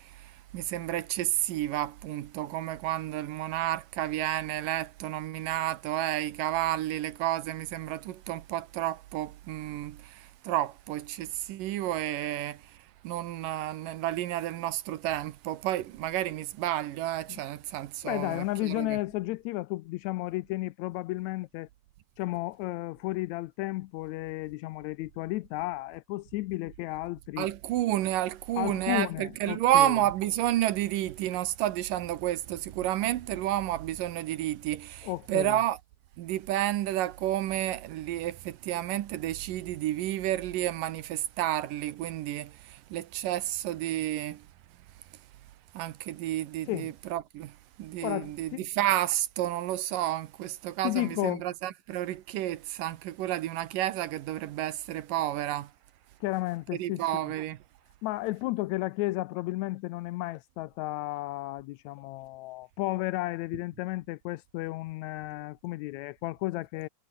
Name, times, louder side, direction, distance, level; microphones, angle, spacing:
voice 1, 0.0-12.6 13.0-19.0 27.4-35.8 36.2-44.4 45.7-55.7 56.8-57.6, right 13 dB, 80° right, 2.7 m, -31 dB
voice 2, 18.0-21.7 22.2-27.5 28.6-30.0 35.0-35.6 46.7-46.9 48.0-48.7 50.8-51.4 56.2-57.3 58.0-66.9, left 18 dB, 85° left, 1.6 m, -33 dB
omnidirectional pair, 3.9 m